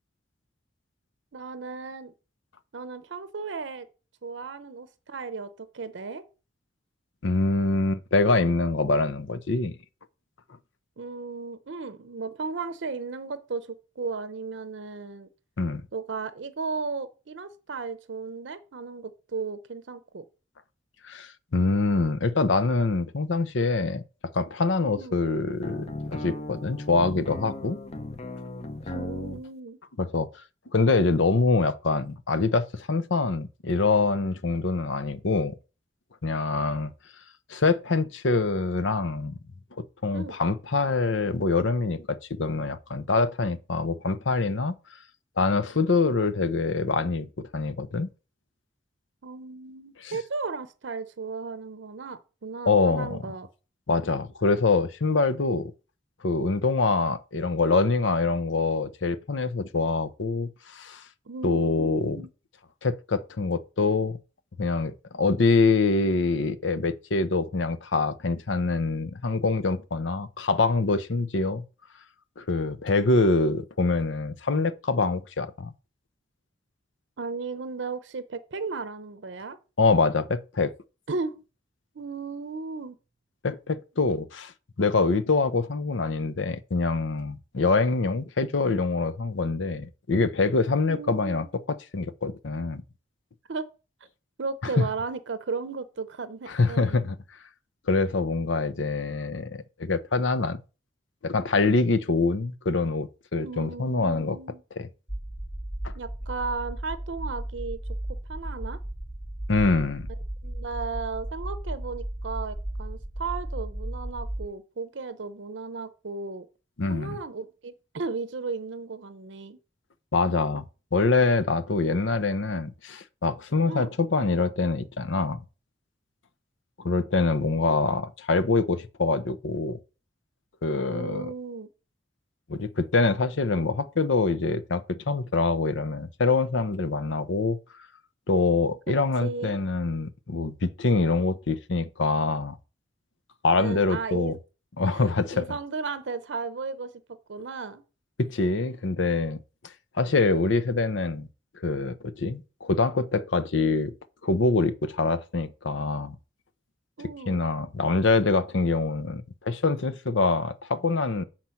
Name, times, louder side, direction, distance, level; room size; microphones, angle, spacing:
voice 1, 1.3-2.1 2.7-3.9 4.2-6.2 11.0-15.3 15.9-20.3 24.8-25.2 28.9-29.8 40.1-40.4 49.2-53.5 61.3-62.3 77.2-79.6 81.1-81.4 81.9-83.0 90.9-91.5 93.5-93.7 94.4-97.0 103.4-104.6 105.9-107.8 108.3-108.8 110.4-116.5 116.9-119.6 123.7-123.9 130.9-131.7 139.2-139.6 143.6-144.4 145.3-146.9 147.3-147.8 157.0-157.4, right 4 dB, 75° right, 0.6 m, -35 dB
voice 2, 7.2-9.8 15.6-15.8 21.0-24.0 24.3-25.8 26.1-27.8 30.0-30.3 30.7-35.5 36.2-36.9 37.5-39.4 40.0-44.7 45.4-47.3 47.5-48.1 50.0-50.2 52.7-53.2 53.9-55.7 56.2-61.0 61.4-62.2 62.8-64.2 64.6-71.6 72.4-75.7 79.8-80.7 83.4-84.5 84.8-92.8 94.8-94.9 96.5-97.2 97.9-100.6 101.2-104.4 104.7-104.9 105.8-105.9 109.5-110.1 116.8-117.2 120.1-120.6 120.9-125.4 126.8-129.8 130.6-131.3 132.5-137.6 138.3-142.6 143.4-144.3 144.8-145.5 148.2-149.4 150.0-151.3 151.5-153.9 154.2-156.2 157.3-161.2, left 3 dB, 85° left, 0.8 m, -25 dB
sound 1, 25.6-29.4, left 1 dB, 35° left, 0.7 m, -36 dB
sound 2, 105.1-114.5, right 1 dB, 10° left, 1.6 m, -35 dB
7.6 x 4.4 x 5.7 m
head